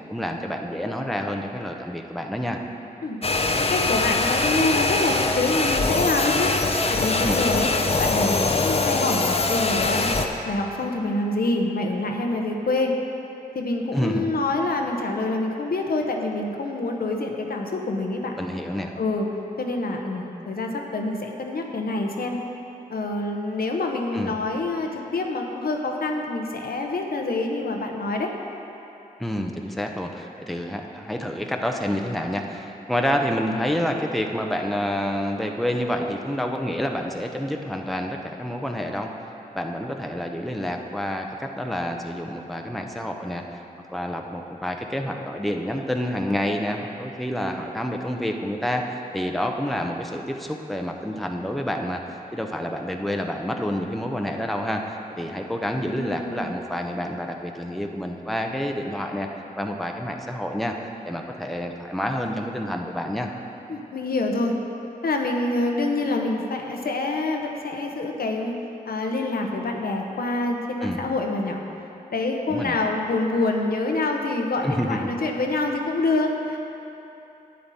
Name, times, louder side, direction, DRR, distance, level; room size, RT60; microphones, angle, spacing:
voice 1, 0.1-2.6 7.2-7.4 13.9-14.2 18.4-18.9 24.1-24.3 29.2-39.1 39.5-43.4 43.9-59.3 59.6-63.3 70.8-71.0 72.5-72.8 74.6-75.1, equal, ahead, 2 dB, 0.8 m, -28 dB
sound 1, 3.2-10.3, left 3 dB, 40° left, 0.7 m, -23 dB
voice 2, 3.6-6.5 6.9-7.7 8.0-10.1 10.4-12.9 13.5-18.3 19.0-19.3 19.6-22.4 22.9-28.3 55.8-56.5 63.7-64.5 65.0-68.5 68.8-71.6 72.1-76.6, left 2 dB, 75° left, 2 dB, 0.9 m, -26 dB
9.4 x 8.6 x 4.2 m, 2.9 s
cardioid pair, 55°, 16 cm